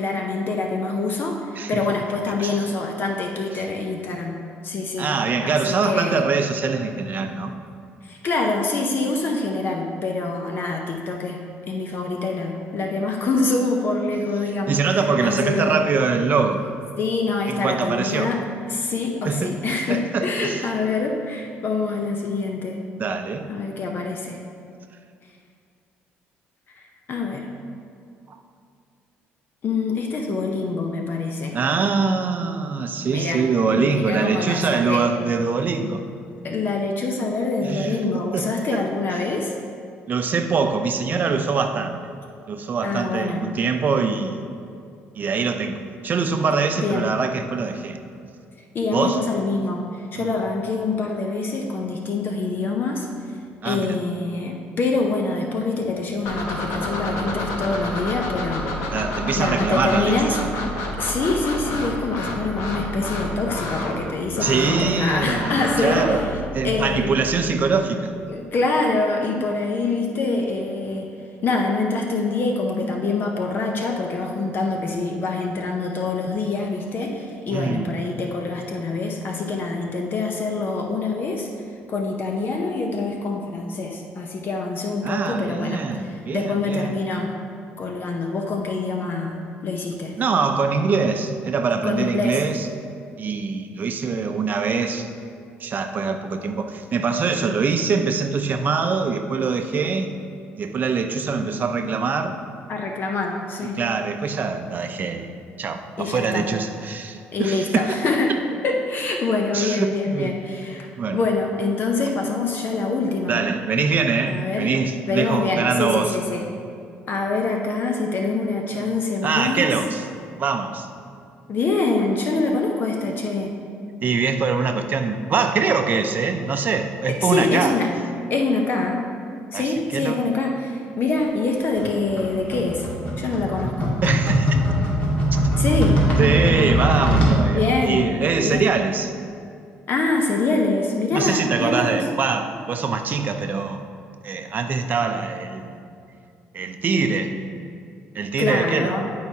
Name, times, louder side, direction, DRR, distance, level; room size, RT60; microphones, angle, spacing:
voice 1, 0.0-4.4 4.6-5.1 5.4-6.2 8.0-15.8 17.0-18.4 18.7-22.8 23.5-24.4 26.7-27.5 29.6-31.5 33.1-33.4 33.7-35.1 36.4-39.5 42.8-43.4 46.8-47.1 48.7-53.1 53.6-58.7 59.4-60.4 61.0-66.2 66.6-67.1 68.3-71.1 71.4-81.5 81.9-87.3 87.8-89.4 89.6-90.2 91.8-92.4 102.7-103.8 106.0-106.5 107.3-108.3 108.6-110.9 111.1-113.4 114.3-114.7 115.1-116.4 117.1-119.7 121.5-123.6 127.1-127.9 128.3-129.0 129.5-132.9 133.2-134.0 135.6-136.0 137.5-138.1 138.4-138.7 139.9-142.0 148.4-149.0, left 3 dB, 50° left, 2 dB, 0.7 m, -25 dB
voice 2, 5.0-7.5 14.7-16.7 17.5-18.3 19.2-19.5 19.9-20.6 23.0-23.5 28.3-28.4 31.5-36.0 37.6-38.8 40.1-42.0 42.5-44.4 45.2-48.0 48.9-49.2 50.2-50.3 53.6-54.0 58.9-60.5 64.4-66.2 66.5-68.1 69.4-69.5 77.5-77.9 85.0-86.9 90.2-92.7 93.2-95.1 95.6-100.1 100.6-102.4 103.6-105.3 105.6-108.0 109.5-110.4 111.0-111.2 113.3-116.2 118.8-118.9 119.2-120.1 120.4-120.9 123.0-123.2 124.0-127.8 129.5-130.2 134.0-134.7 135.3-135.4 136.2-139.1 141.1-143.8 144.2-145.8 146.5-147.3 148.1-149.0, right 5 dB, 40° right, 6 dB, 0.5 m, -23 dB
sound 1, 56.2-67.1, left 1 dB, 85° left, 0.9 m, -29 dB
sound 2, 131.7-137.4, equal, 35° left, 1.7 m, -20 dB
11.0 x 4.7 x 2.8 m, 2.3 s
cardioid pair, 100°, 5 cm